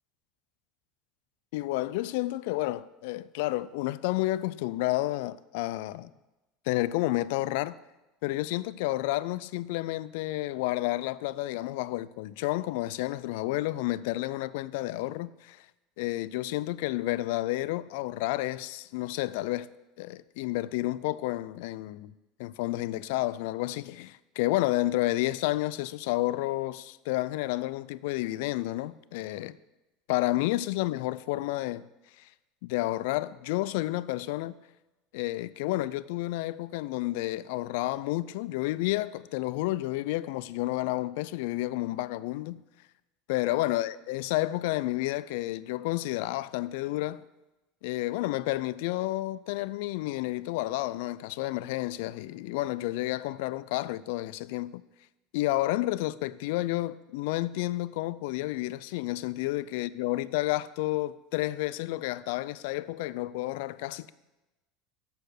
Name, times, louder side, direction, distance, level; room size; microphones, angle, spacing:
voice 1, 1.5-6.1 6.7-7.8 8.2-15.7 16.0-19.7 20.0-22.1 22.4-29.6 30.1-31.9 32.2-32.3 32.6-34.6 35.1-42.6 43.3-47.2 47.8-54.8 55.3-64.1, left 17 dB, 70° left, 0.3 m, -30 dB
6.8 x 6.3 x 6.5 m
supercardioid pair, 160°, 0 cm